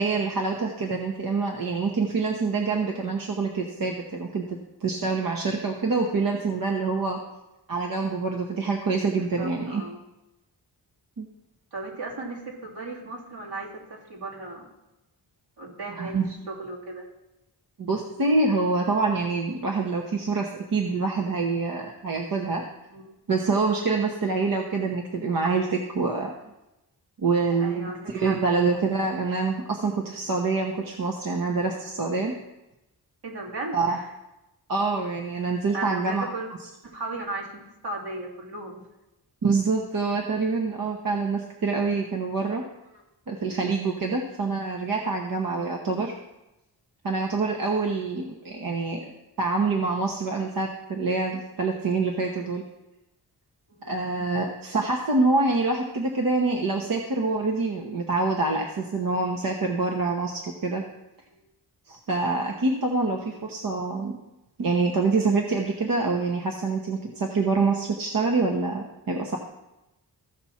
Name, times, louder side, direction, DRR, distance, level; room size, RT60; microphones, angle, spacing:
voice 1, 0.0-7.2 7.7-9.8 11.2-11.3 16.0-16.3 17.8-22.6 23.3-26.3 27.2-32.3 33.7-34.0 34.7-36.2 39.4-42.6 43.3-46.1 47.0-49.0 49.4-52.6 53.9-60.8 61.9-64.1 64.6-69.4, right 3 dB, 60° right, 1 dB, 1.1 m, -26 dB
voice 2, 9.2-10.0 11.7-14.7 15.6-17.1 22.9-23.2 27.6-28.4 33.2-34.1 35.7-36.5 36.8-38.8 42.9-43.0 53.7-54.1 61.3-61.4, right 2 dB, 80° right, -5 dB, 3.0 m, -36 dB
15.0 x 6.0 x 4.3 m, 0.94 s
wide cardioid pair, 120°, 39 cm